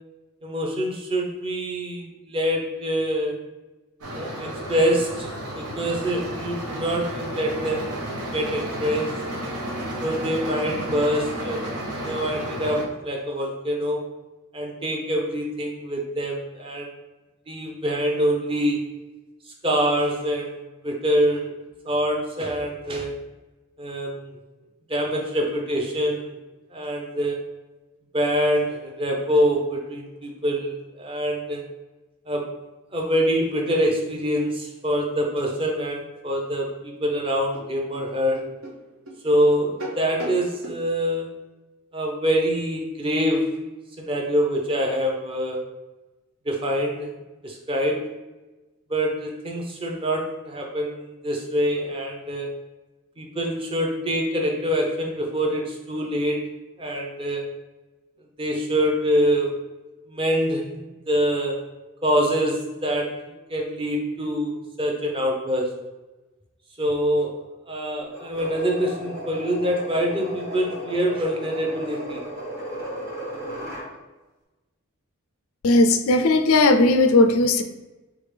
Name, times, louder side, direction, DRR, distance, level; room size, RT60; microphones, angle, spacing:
voice 1, 0.4-3.4 4.1-5.3 5.5-7.9 8.3-9.2 10.0-14.0 14.5-16.9 17.5-18.9 19.6-21.5 21.8-23.1 23.8-24.4 24.9-26.4 26.7-27.4 28.1-31.6 32.3-32.6 32.9-38.5 39.2-41.3 41.9-43.6 44.0-45.6 46.5-47.1 47.4-48.1 48.9-52.5 53.2-56.5 56.8-57.5 58.4-59.5 60.1-60.7 61.1-61.6 62.0-63.2 63.5-65.7 66.8-72.2, equal, 25° right, 1 dB, 0.6 m, -25 dB
sound 1, 4.0-12.8, right 1 dB, 90° right, 1.0 m, -32 dB
sound 2, 36.9-37.0 37.5-40.8, equal, 65° right, 0.8 m, -37 dB
sound 3, 68.1-73.9, equal, 40° right, 1.2 m, -35 dB
voice 2, 75.6-77.6, left 2 dB, 70° left, 7 dB, 0.4 m, -17 dB
4.3 x 3.5 x 3.3 m, 1.1 s
head